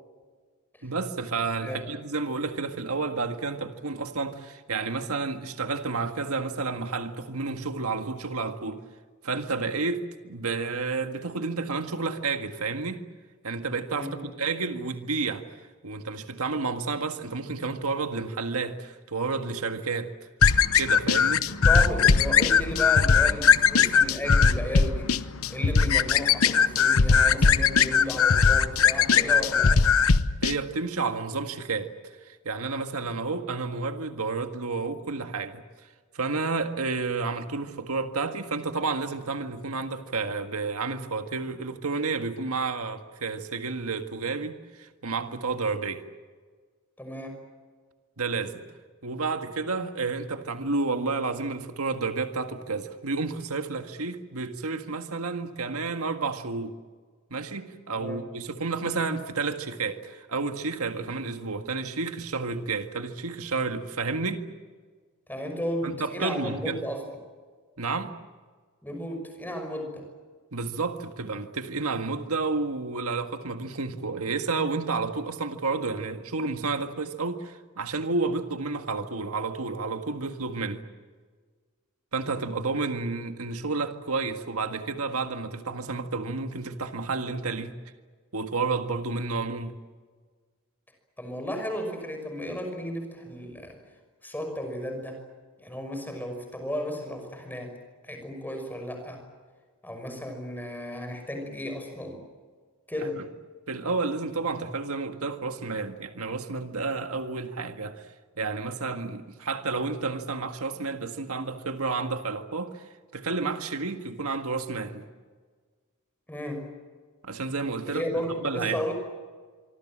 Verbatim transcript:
بس فالحاجات دي زي ما بقول لك كده في الاول، بعد كده انت بتكون اصلا يعني مثلا اشتغلت مع كذا مثلا محل بتاخد منهم شغل على طول شغل على طول، فانت بقيت ب... بتاخد انت كمان شغلك اجل، فاهمني؟ يعني انت بقيت تعرف تاخد اجل وتبيع، وانت مش بتتعامل مع مصانع بس، انت ممكن كمان تورد لمحلات، تورد لشركات كده، فاهمني؟ صعب الموضوع. ايه اللي بقى النوعية اللي من اجل العيال دي اللي بينظموا حقوقيين، يعني ممكن يمضي على نظام بتاع كده ولا لا؟ هي بتمشي على نظام شيكات. يعني انا مثلا اهو انا مورد بورد له اهو كل حاجه، فانا آه، عملت له الفاتوره بتاعتي، فانت طبعا لازم تعمل يكون عندك آه، عامل فواتير الكترونيه، بيكون معك سجل تجاري ومعاك بطاقه ضريبيه. تمام. ده لازم. وبعد كده آه، انت بتعمل له والله العظيم الفاتوره الضريبيه بتاعته بكذا، بيقوم صارف لك شيك بيتصرف مثلا كمان اربع شهور، ماشي، او تمام. يصرفهم لك مثلا في ثلاث شيكات، اول شيك هيبقى كمان اسبوع، تاني شيك الشهر الجاي، تالت شيك الشهر اللي فاهمني. يعني انتوا انت متفقين على بتضمن المدة كده. اصلا؟ نعم. بيبقوا متفقين على المدة. بالظبط، بتبقى متفقين على المده والعلاقات ما بينكم كويسه، وانت على طول اصلا بتوعده، يعني شغل المصنع ده كويس قوي عشان هو بيطلب منك على طول على طول على طول بيطلب منك، فانت هتبقى ضامن ان شغلك كويس. وبعد كده بعد ما تفتح مثلا مكتب عمومي ممكن تفتح محل انت ليك وتورد برضو منه عموما. طب ما والله حلوة الفكرة دي. طب ما ايه رأيك نيجي نفتح ال- مشروع التوريدات ده؟ يعني هو مثلا لو طب هو مثلا لو فتحناه هيكون كويس ولا لأ؟ أو مثلا آه، هنحتاج ايه أصلا كده؟ احنا في الاول لازم طبعا تحتاج زي ما قلت لك راس مال، يعني راس مال ده اول حاجه. يعني مثلا حتى لو انت مثلا معكش راس مال بس انت عندك خبره وعندك علاقات، تخلي معاك شريك يكون عنده راس مال، امم. عشان زي ما قلت لك في هي برضه الاول لسه هي. قريت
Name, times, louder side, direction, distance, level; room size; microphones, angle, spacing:
voice 1, 0.8-8.8 9.2-13.0 13.4-15.4 15.8-20.3 20.7-21.5 30.4-35.6 36.1-46.0 48.2-48.6 49.0-56.8 57.3-64.4 65.8-66.8 67.8-68.2 70.5-80.8 82.1-87.8 88.3-89.8 103.0-103.1 103.7-108.1 108.4-112.8 113.1-115.1 117.2-118.0 118.4-118.9, right 4 dB, 85° right, 1.8 m, -31 dB
voice 2, 13.9-14.2 21.6-25.2 25.5-29.9 47.0-47.4 58.0-58.2 65.3-67.0 68.8-70.1 91.2-93.8 94.2-95.2 95.6-97.8 98.0-99.2 99.8-102.2 102.9-103.3 116.3-116.7 117.9-118.9, equal, 10° left, 5.8 m, -34 dB
Bird Rap, 20.4-30.5, left 6 dB, 70° left, 0.9 m, -20 dB
25.5 x 25.5 x 7.5 m
head